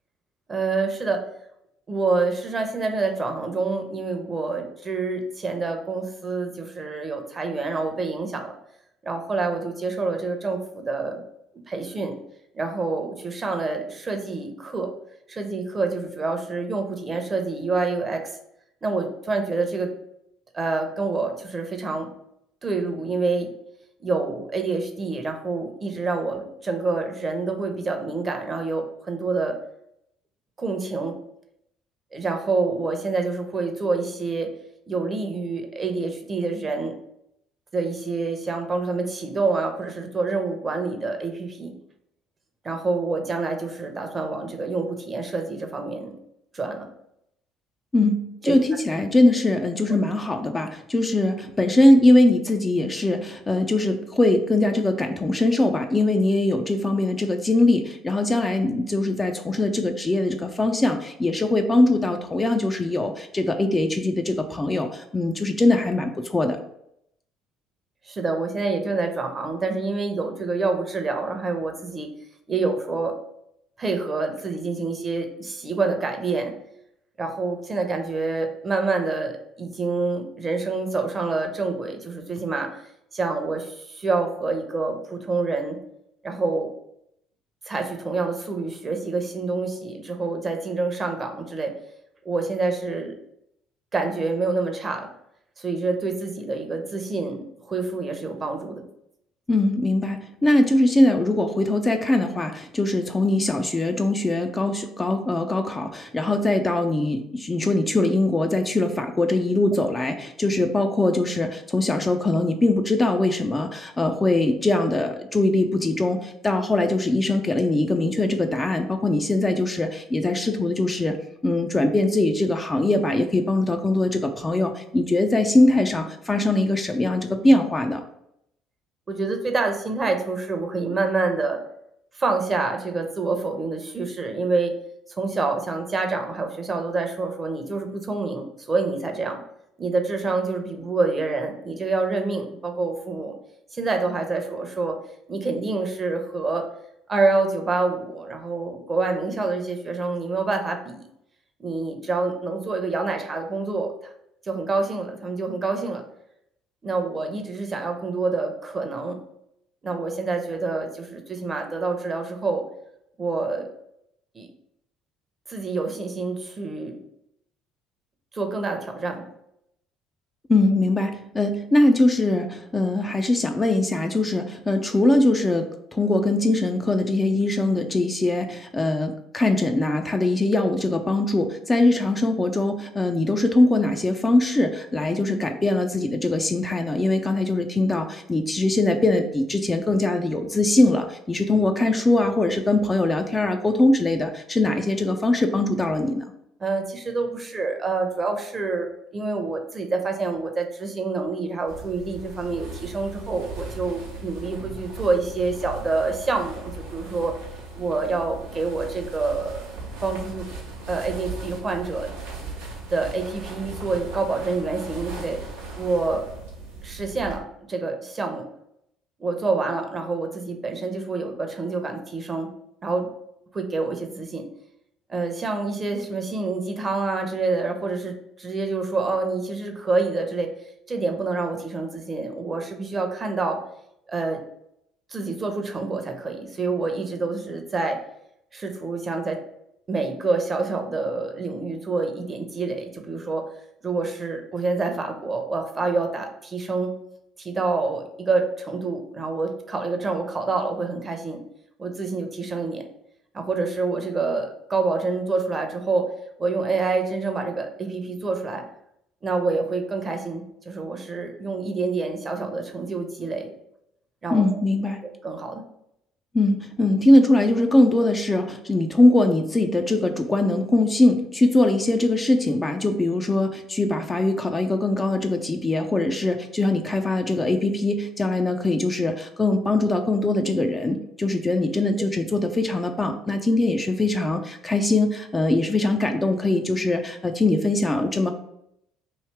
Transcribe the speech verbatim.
呃，是的，我事实上现在正在转行中，因为我之前的公司就是有裁员，然后我被影响了，然后后来我就接受了这个政府的培训，然后去上了设计课，设计课就是主要是用户体验设计 U I U X。那我突然觉得这个，呃，跟我就是非常对路，因为有 A D H D，然后一直让我整个人都会比较敏感，然后有很多的共情，然后我现在就是会做一些有利于 A D H D 的人的一些像帮助他们启动啊，或者是做任务管理的 A P P，然后我将来就是打算往这个用户体验设计这方面转了。嗯，这个听起来真的是，嗯，就是蛮好的吧。就是本身因为你自己也是，呃，就是会更加这个感同身受吧，因为你也有这方面的这个经历，然后将来你就是在从事的这个职业的这个方向，也是会帮助到同样就是有这个 A D H D 的这个朋友，嗯，就是真的还蛮不错的。是的，我现在也正在转行，但是因为有这个药物治疗，然后还有我自己也有说配合自己进行一些习惯的改变，然后现在感觉慢慢的已经人生走上了正轨，就是最起码像我需要和一个普通人，然后采取同样的速率学习一个新东西，之后再竞争上岗之类，我现在是感觉没有那么差了，所以这对自己的一个自信恢复也是有帮助的。嗯，明白。那就是现在如果回头再看的话，就是从你小学、中学、高学高呃高考，然后再到你你说你去了英国，再去了法国，这一路走来，就是包括就是从小时候可能你并不知道为什么呃会这样的注意力不集中，到后来就是医生给了你一个明确的这个答案，包括你现在就是也在试图的就是嗯转变自己这个行业吧，也可以帮助到更多的这个朋友。你觉得在心态上发生了一个什么样这个变化呢？我觉得最大的心态就是我可以慢慢的放下这个自我否定的趋势，因为从小像家长还有学校都在说说你就是不聪明，所以你才这样，你的智商就是比不过别人，你这个要认命。包括我父母现在都还在说说你肯定是和二幺九八五，然后国外名校的这些学生你没有办法比，你只要能做一个摇奶茶的工作，就很高兴了，他们就很高兴了。那我一直是想要更多的可能，那我现在觉得就是最起码得到治疗之后，我以自己有信心去做更大的挑战。嗯，明白。呃，那就是，呃，还是想问一下，就是，呃，除了就是通过跟精神科的这些医生的这些呃看诊呐、他的一些药物这个帮助，在日常生活中，呃，你都是通过哪些方式来就是改变了自己的这个心态呢？因为刚才就是听到你其实现在变得比之前更加的有自信了，你是通过看书啊，或者是跟朋友聊天啊、沟通之类的，是哪一些这个方式帮助到了你呢？呃，其实都不是，呃，主要是因为我自己在发现我在执行能力还有注意力这方面有提升之后，我就努力会去做一些小的项目，就比如说我要给我这个帮助呃 A D H D 患者的 A P P 做一个高保真原型之类，我实现了这个项目，我做完了，然后我自己本身就是会有一个成就感的提升，然后会给我一些自信。呃，像一些什么心灵鸡汤啊之类的，或者是直接就是说哦，你其实是可以的之类，这点不能让我提升自信，我是必须要看到呃自己做出成果才可以，所以我一直都是在试图想在每个小小的领域做一点积累，就比如说，如果是我现在在法国，我法语要打提升提到一个程度，然后我考了一个证，我考到了，我会很开心，我自信就提升一点。啊，或者是我这个高保真做出来之后，我用 A I 真正把这个 A P P 做出来，那我也会更开心。就是我是用一点点小小的成就积累，让我嗯，明白。更好的。嗯嗯，听得出来，就是更多的是是你通过你自己的这个主观能动性去做了一些这个事情吧，就比如说去把法语考到一个更高的这个级别，或者是就像你开发的这个 A P P，将来呢可以就是更帮助到更多的这个人，就是觉得你真的就是做的非常的棒。那今天也是非常开心，呃，也是非常感动，可以就是呃听你分享这么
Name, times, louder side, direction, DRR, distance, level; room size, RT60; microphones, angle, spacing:
voice 1, 0.5-1.2 1.9-8.5 9.0-11.2 11.7-12.1 12.5-14.9 15.3-18.2 18.8-19.9 20.5-22.1 22.6-23.5 24.0-29.6 30.6-31.1 32.1-34.5 34.9-36.9 37.7-41.7 42.6-46.1 46.5-46.9 48.5-48.6 68.1-72.1 72.5-73.1 73.8-76.5 77.2-82.7 83.1-85.8 86.2-86.7 87.7-91.7 92.2-93.1 93.9-95.1 95.6-98.8 129.1-131.6 132.2-134.7 135.2-139.4 139.8-143.3 143.7-145.0 145.3-146.6 147.1-151.0 151.6-154.1 154.4-156.0 156.8-159.2 159.8-162.6 163.2-163.7 164.3-164.5 165.5-167.0 168.3-169.2 196.6-207.3 207.8-209.6 210.0-210.5 210.9-212.1 212.9-215.4 215.7-216.2 216.8-217.4 217.7-218.5 219.2-222.5 222.8-223.1 223.5-224.5 225.1-230.5 230.9-233.6 234.1-234.4 235.1-238.0 238.5-239.4 239.9-243.4 243.8-246.9 247.4-251.4 251.8-252.8 253.3-256.1 256.4-258.6 259.2-263.5 264.2-264.4 265.2-265.6, right 3 dB, 30° right, 4 dB, 0.8 m, -27 dB
voice 2, 47.9-66.6 99.5-121.2 121.4-128.0 170.5-196.3 264.3-265.0 266.3-288.3, left 2 dB, 20° left, 5 dB, 0.4 m, -22 dB
sound 1, 201.7-217.4, right 3 dB, 80° right, 0.8 m, -38 dB
3.1 x 2.7 x 4.5 m, 0.77 s
hypercardioid pair, 55°, 0 cm